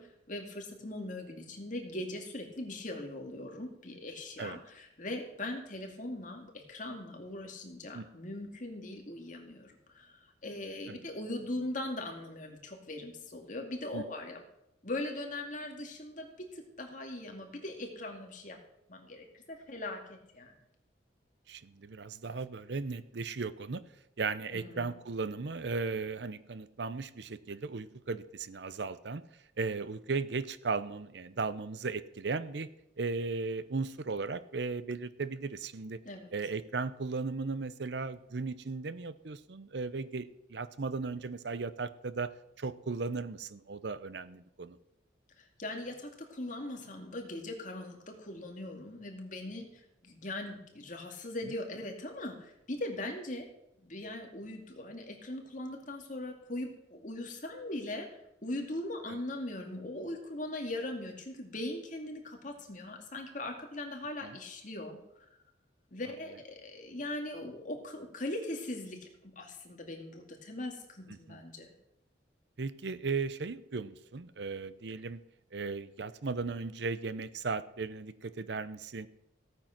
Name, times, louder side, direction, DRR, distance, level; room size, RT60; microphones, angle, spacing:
voice 1, 0.0-14.4 14.8-18.6 18.9-20.5 24.5-24.9 36.0-36.3 45.4-53.5 53.8-58.1 58.4-65.3 65.9-71.7, left 1 dB, 45° left, 2 dB, 2.4 m, -40 dB
voice 2, 21.5-23.8 24.2-29.2 29.6-32.7 33.0-36.0 36.3-44.8 64.2-64.3 71.3-71.4 72.6-75.2 75.5-79.1, right 4 dB, 65° right, 15 dB, 0.6 m, -36 dB
15.5 x 8.9 x 5.9 m, 0.82 s
head